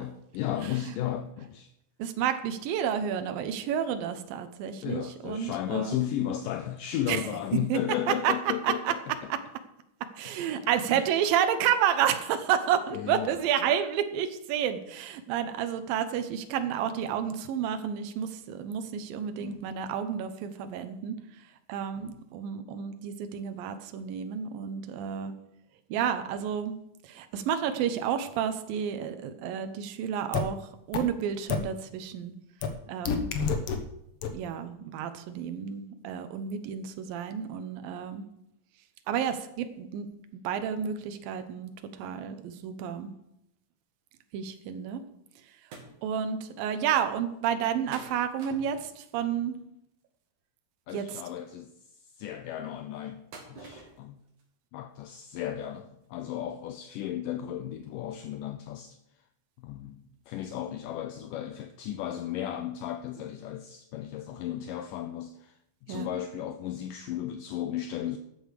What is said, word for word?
Ja, muss, ja. Das mag nicht jeder hören, aber ich höre das tatsächlich. Ja, das ist und, scheinbar äh, zu viel, was deine Schüler sagen. Als hätte ich eine Kamera und würde sie heimlich sehen. Nein, also tatsächlich, ich kann auch die Augen zumachen. Ich muss, muss nicht unbedingt meine Augen dafür verwenden, ähm, um, um diese Dinge wahrzunehmen. Und äh, ja, also es macht natürlich auch Spaß, die, äh, die Schüler auch ohne Bildschirm dazwischen ähm, ja, wahrzunehmen äh, und mit ihnen zu sein. Und ähm, aber ja, es gibt beide Möglichkeiten, total super, wie ich finde. Und äh, ja, und bei deinen Erfahrungen jetzt von also jetzt? Ich arbeite sehr gerne online. Ich mag das sehr gerne. Also auch aus vielen der Gründen, die du auch schon genannt hast. Finde ich es auch, ich arbeite sogar effektiver, also mehr am Tag tatsächlich, als wenn ich jetzt noch hin und her fahren muss. Ja. Zum Beispiel auf Musikschule bezogen. Ich stelle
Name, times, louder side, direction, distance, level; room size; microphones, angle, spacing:
voice 1, 0.0-1.7 4.8-9.3 10.9-11.1 12.9-13.4 19.4-19.7 22.0-22.1 50.9-51.7 52.2-54.2 54.7-59.0 59.6-65.6 65.8-68.2, left 11 dB, 75° left, 2.1 m, -34 dB
voice 2, 2.0-6.0 7.1-7.2 7.7-7.8 8.2-8.3 8.6-8.9 9.3-9.4 10.2-21.2 21.7-25.3 25.9-26.8 27.0-30.6 30.9-32.3 32.9-33.3 34.3-38.2 39.1-41.7 42.0-43.1 44.3-45.0 46.0-49.5 50.9-51.2 65.9-66.1, right 9 dB, 80° right, 2.8 m, -30 dB
sound 1, 30.3-30.4 30.9-31.0 31.5-31.6 32.6-32.7 33.1-33.8 34.2-34.3, left 6 dB, 60° left, 1.6 m, -27 dB
sound 2, 45.7-45.9 46.4-46.5 46.7-46.8 47.9-49.2 50.9-51.0 53.3-54.0 54.4-54.5 55.1-55.2 55.7-55.8 56.0-56.1, right 3 dB, 60° right, 3.7 m, -46 dB
13.0 x 8.3 x 6.7 m
omnidirectional pair, 4.1 m